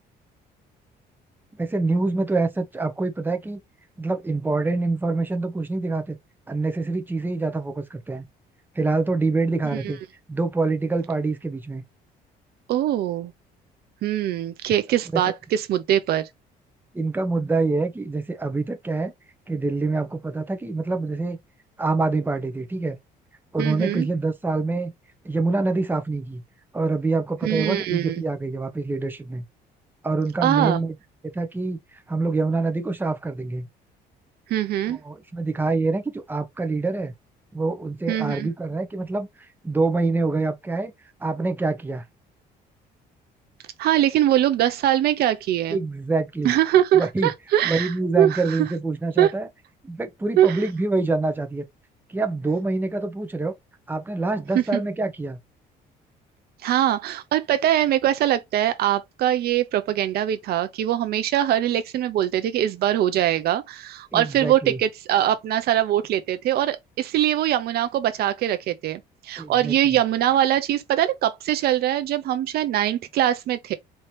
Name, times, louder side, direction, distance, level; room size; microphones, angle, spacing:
voice 1, 1.5-3.6 4.0-6.2 6.5-8.2 8.7-10.0 10.3-11.8 15.1-15.2 16.9-19.1 19.5-21.4 21.8-23.0 23.5-24.9 25.2-26.4 26.7-29.4 30.0-30.9 31.3-33.7 34.9-37.1 37.5-39.3 39.6-40.9 41.2-42.0 45.7-46.5 46.9-47.3 47.6-49.5 49.8-51.6 52.1-53.5 53.9-55.4 64.1-64.8 69.4-69.7, right 3 dB, 10° right, 0.8 m, -25 dB
voice 2, 12.7-13.3 14.0-16.3 23.6-24.1 27.4-28.2 30.4-30.8 34.5-35.0 38.1-38.5 43.8-45.8 46.4-47.9 48.2-48.6 49.2-49.3 50.4-50.6 54.5-54.8 56.6-73.7, right 12 dB, 70° right, 0.7 m, -22 dB
4.5 x 2.8 x 3.2 m
cardioid pair, 110°, 17 cm